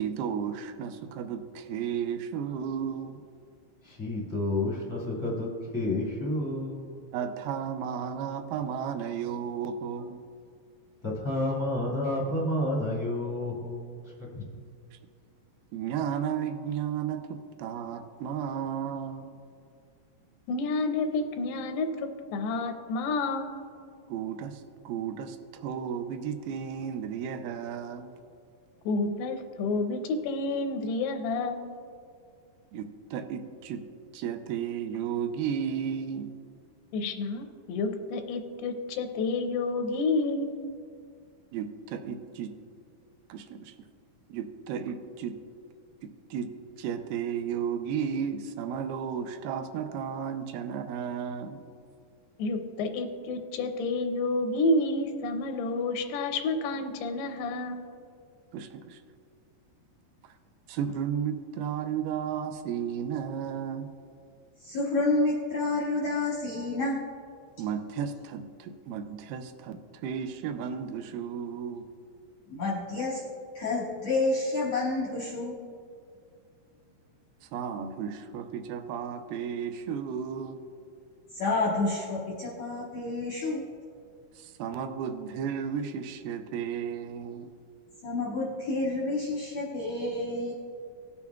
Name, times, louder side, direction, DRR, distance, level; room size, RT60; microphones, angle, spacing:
voice 1, 0.0-3.2 7.1-10.2 15.7-19.3 24.1-25.4 25.6-28.1 32.7-33.8 34.1-36.4 41.5-42.5 43.3-43.7 44.3-45.4 46.3-46.5 46.8-51.6 58.5-59.0 60.7-63.9 67.6-71.8 77.5-80.6 84.4-87.5, right 8 dB, 85° right, 8 dB, 2.0 m, -33 dB
voice 2, 3.8-5.5 5.7-7.0 11.0-14.0 14.3-14.4, left 1 dB, 15° left, -6 dB, 0.6 m, -30 dB
voice 3, 20.5-21.9 22.3-23.6 28.9-31.8 36.9-40.6 52.4-57.8, left 2 dB, 90° left, 5 dB, 2.7 m, -29 dB
voice 4, 64.6-67.1 72.5-73.2 73.5-75.5 81.3-83.6 88.0-90.5, left 2 dB, 75° left, -4 dB, 1.7 m, -29 dB
18.5 x 7.0 x 2.3 m, 2.3 s
omnidirectional pair, 4.5 m